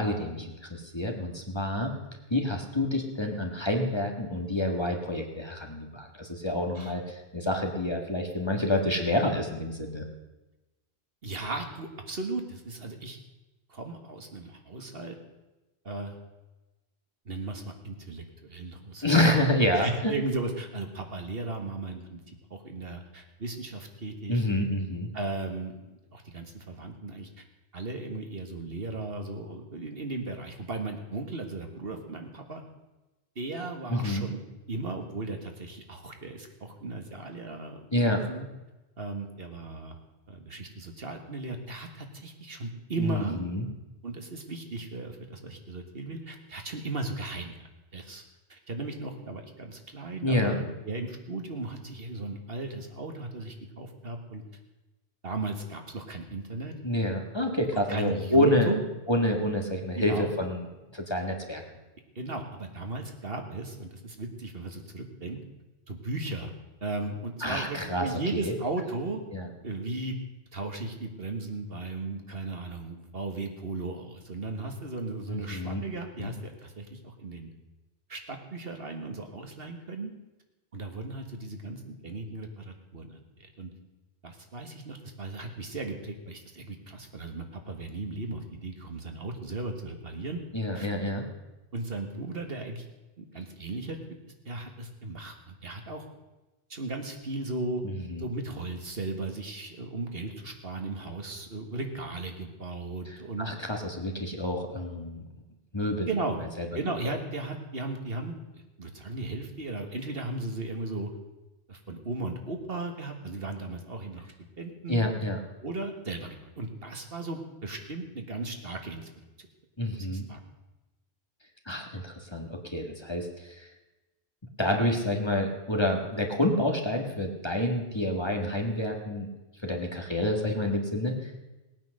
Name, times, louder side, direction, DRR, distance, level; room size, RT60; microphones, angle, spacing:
voice 1, 0.0-1.9 2.3-10.1 19.0-20.1 24.3-25.1 33.9-34.3 37.9-38.2 43.0-43.7 50.2-50.6 56.8-58.7 59.1-60.7 60.9-61.6 67.4-68.1 68.3-68.5 69.3-69.5 75.3-75.8 76.2-76.3 90.5-91.3 97.8-98.3 103.4-105.2 105.7-106.1 106.6-106.7 107.0-107.2 114.9-115.4 119.8-120.3 121.7-123.7 124.6-129.3 129.6-131.3, left 1 dB, 25° left, 2 dB, 1.8 m, -28 dB
voice 2, 11.2-13.2 13.7-15.2 15.9-16.2 17.3-19.0 19.7-24.4 25.1-25.8 26.1-27.4 27.7-32.6 33.4-34.4 34.7-38.5 39.0-40.0 40.3-43.4 44.0-48.2 48.5-54.4 55.2-56.7 57.8-58.8 60.0-60.3 62.2-65.4 65.9-66.5 66.8-69.2 69.6-70.2 70.5-77.5 78.1-80.1 80.7-83.7 84.2-90.4 90.7-90.9 91.7-92.9 93.2-94.0 94.5-96.1 96.7-97.8 98.2-103.5 106.1-106.5 106.7-108.4 108.8-111.1 111.7-114.3 114.6-115.0 115.6-119.1 119.4-119.5 120.0-120.4 121.7-121.8, right 2 dB, 60° right, 4 dB, 1.8 m, -36 dB
18.5 x 9.1 x 6.4 m, 1.1 s
omnidirectional pair, 1.1 m